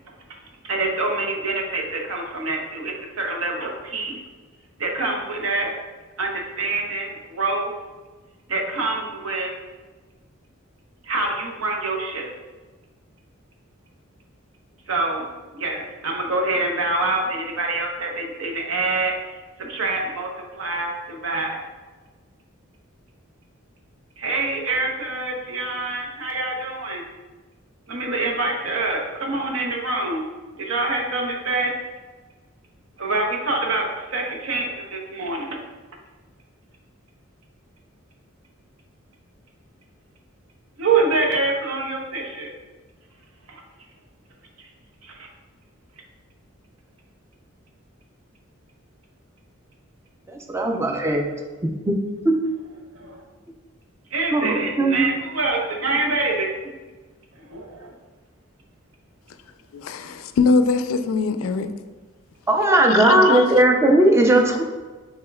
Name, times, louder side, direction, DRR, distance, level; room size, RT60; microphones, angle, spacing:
voice 1, 0.6-4.2 4.8-5.7 6.2-7.7 8.5-9.5 11.0-12.3 14.9-15.3 15.5-19.1 19.6-21.7 24.2-27.1 27.9-30.3 30.6-31.7 33.0-35.6 40.8-42.5 43.5-43.6 45.0-45.3 54.1-56.5 63.0-63.1, right 3 dB, 75° right, 1 dB, 0.7 m, -25 dB
voice 2, 50.5-51.2 51.6-52.0 52.3-52.4 54.3-55.1 62.5-64.6, right 1 dB, 15° right, 2 dB, 0.4 m, -17 dB
voice 3, 59.7-61.7 62.9-63.5, left 4 dB, 70° left, 9 dB, 0.3 m, -22 dB
5.4 x 3.6 x 2.2 m, 1.3 s
head